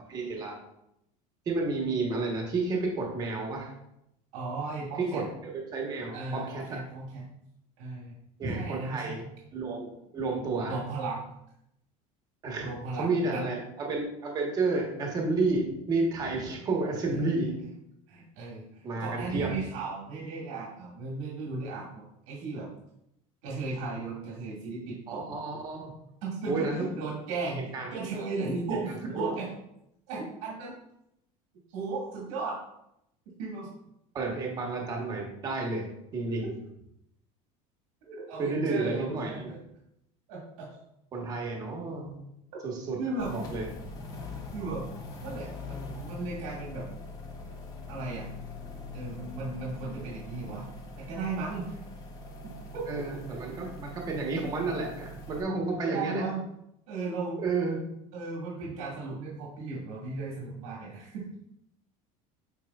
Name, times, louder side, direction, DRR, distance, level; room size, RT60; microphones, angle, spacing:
voice 1, 0.1-0.6 1.5-3.7 5.1-5.2 5.5-6.8 8.4-9.2 9.5-9.9 10.1-10.7 12.4-12.7 13.0-17.5 18.8-19.5 25.1-25.9 26.5-26.9 27.7-28.1 28.7-29.3 34.1-35.9 36.1-36.5 38.4-39.5 41.1-42.1 42.6-43.0 43.3-43.7 52.9-56.2 57.4-57.8, right 3 dB, 25° right, 0 dB, 1.1 m, -31 dB
voice 2, 4.3-5.2 6.1-7.2 7.8-8.2 8.5-9.2 10.6-11.3 12.6-13.5 17.1-17.3 18.1-22.7 23.4-25.2 26.2-29.5 30.1-30.7 31.7-32.6 33.4-33.7 36.4-36.5 38.0-39.6 40.3-40.7 42.5-42.6 43.0-43.3 44.5-44.8 45.2-46.9 47.9-48.3 48.9-50.7 51.0-51.8 52.4-52.8 55.4-56.4 56.9-57.4 58.1-61.4, right 3 dB, 80° right, -5 dB, 2.1 m, -36 dB
sound 1, 43.2-55.4, left 2 dB, 20° left, 0.9 m, -42 dB
8.4 x 4.6 x 2.4 m, 0.80 s
cardioid pair, 175°, 17 cm